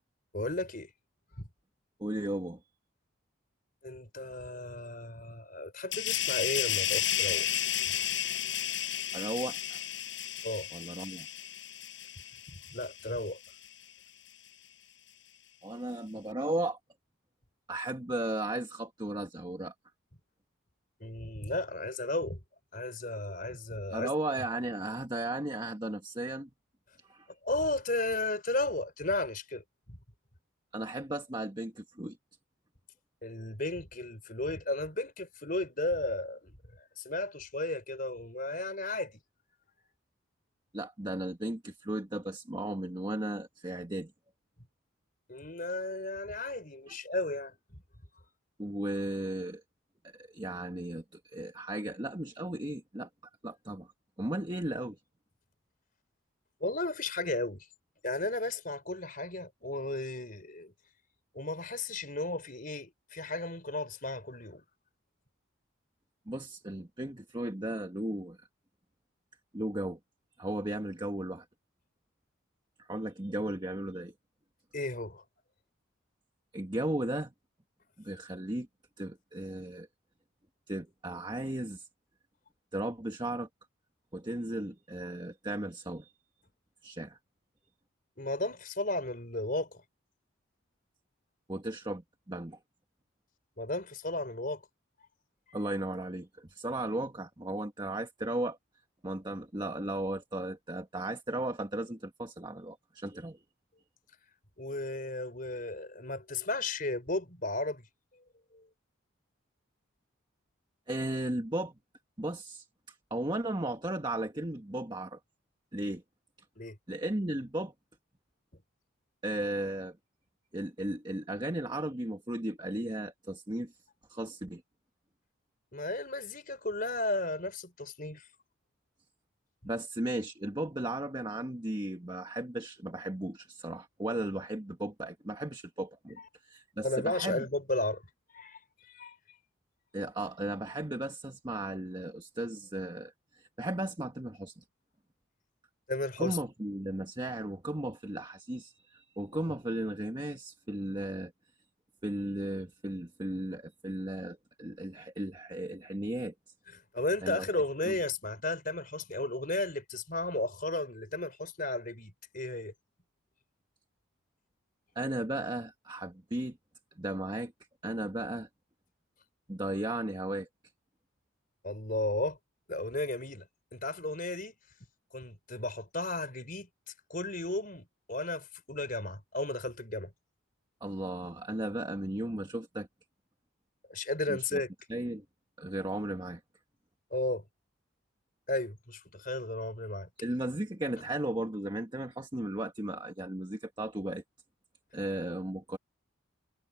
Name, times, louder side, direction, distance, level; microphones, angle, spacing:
voice 1, 0.3-0.9 1.4-1.5 3.8-7.5 10.4-10.7 12.5-13.4 21.0-22.4 22.7-24.1 27.4-30.0 33.2-36.5 37.0-39.1 45.3-47.5 56.6-57.7 58.0-60.7 61.3-64.6 74.7-75.2 88.2-89.8 93.6-94.6 104.6-107.8 116.6-116.8 125.7-128.2 136.8-138.0 138.3-138.6 138.9-139.1 145.9-146.4 156.7-162.7 171.6-172.4 172.7-173.5 173.7-174.5 175.1-176.7 177.1-180.1 183.9-184.7 187.1-187.4 188.5-190.1, left 2 dB, 45° left, 5.1 m, -34 dB
voice 2, 2.0-2.6 9.1-9.8 10.7-11.4 15.6-16.8 17.7-19.7 23.9-26.5 27.0-27.3 30.7-32.2 40.7-44.1 46.9-47.0 48.6-49.6 50.1-53.1 53.4-53.9 54.2-55.0 66.3-68.4 69.5-70.0 70.4-71.4 72.8-74.1 76.5-77.3 78.0-78.7 79.0-79.9 80.7-81.9 82.7-83.5 84.1-86.1 86.8-87.2 91.5-92.6 95.5-98.6 99.0-103.4 110.9-111.7 112.2-115.2 115.7-116.0 116.9-117.7 119.2-120.0 120.5-123.7 124.1-124.6 129.6-137.4 139.9-144.6 146.2-151.3 152.0-156.3 157.2-157.5 157.8-158.0 164.9-166.6 166.9-167.5 167.8-168.5 169.5-170.5 180.8-182.9 184.3-184.6 184.9-185.2 185.6-186.4 190.2-194.2 194.9-195.8, right 1 dB, 20° right, 1.5 m, -35 dB
sound 1, 5.9-13.1 13.4-13.7, left 11 dB, 60° left, 7.6 m, -33 dB
head